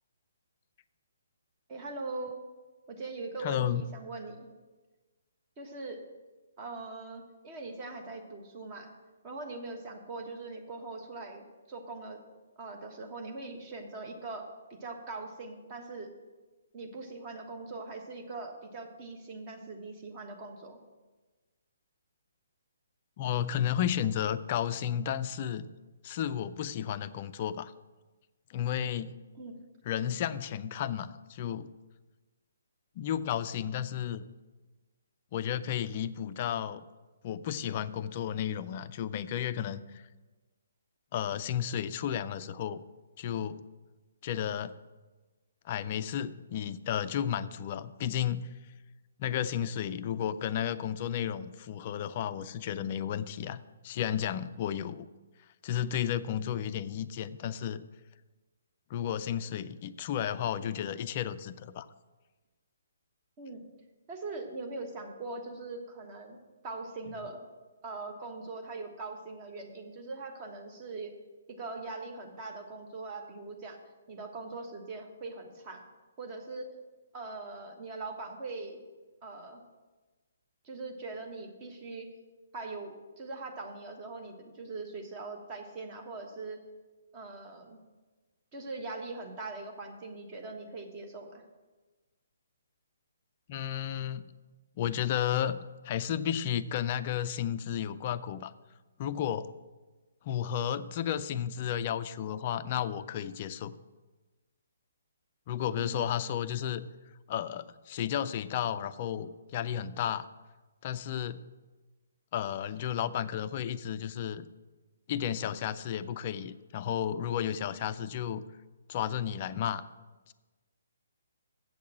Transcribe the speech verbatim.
哎，Hello，我今天有一个问题 Hello，想问你，就是呃，因为你现在还在读书嘛，然后你有没有想过，就是你过后出来做工了呃的时候，你会选择一个比较高薪，但是你不喜欢的工作，还是一个比较低薪，但是你喜欢的工作？我可能会选择高薪，但是是我不喜欢的工作吧，因为嗯人向前看嘛，就又高薪，但是我觉得可以弥补到我不喜欢工作的内容啊，就每个月可能呃薪水出粮的时候，就觉得哎没事，以呃就满足了，毕竟那个薪水如果跟那个工作内容符合的话，我是觉得没有问题啊。虽然讲我有就是对这个工作有一点意见，但是如果薪水一出来的话，我就觉得一切都值得吧。嗯，但是你有没有想过，就是可能高薪的呃工作，它有高薪的原因，就是它可能是一个压力很大的工作啊，比如讲你的工作时间会很长，或者是呃你的老板会呃就是觉得你必须他有就是他找你的时候，你的就是随时要在线啊，或者是呃就是压力很大的一个环境，你觉得你可以接受吗？嗯，我觉得还是必须跟那个薪资有挂钩吧。如果符合这个薪资的要求的话，那我可以接受。如果比如说他说就是呃随叫随到，然后压力很大，但是呃就老板可能会一直就是一点小瑕疵也不可以，然后如果有小瑕疵就抓着你来骂，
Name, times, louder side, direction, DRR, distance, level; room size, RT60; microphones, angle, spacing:
voice 1, 1.7-2.4 2.9-4.5 5.6-6.0 6.6-8.9 9.2-12.2 12.6-14.5 14.8-16.1 16.7-20.8 29.4-29.6 63.4-63.7 64.1-66.4 66.6-67.4 67.8-71.1 71.5-73.8 74.1-75.8 76.2-76.7 77.1-78.8 79.2-79.6 80.6-82.1 82.5-86.6 87.1-87.8 88.5-91.4 105.8-106.2, right 3 dB, 25° right, 3 dB, 1.3 m, -41 dB
voice 2, 3.4-3.8 23.2-25.7 26.0-27.7 28.5-29.1 29.9-31.7 33.0-34.2 35.3-36.8 37.2-40.0 41.1-42.8 43.2-43.6 44.2-44.7 45.6-48.5 49.2-55.1 55.6-57.8 58.9-61.9 93.5-94.3 94.8-98.5 99.0-99.5 100.2-103.7 105.5-106.9 107.3-110.3 110.8-111.4 112.3-114.5 115.1-118.4 118.9-119.8 120.3-120.4, left 9 dB, 35° left, 14 dB, 0.4 m, -33 dB
7.9 x 6.5 x 7.4 m, 1.2 s
figure-of-eight pair, 130°, 0 cm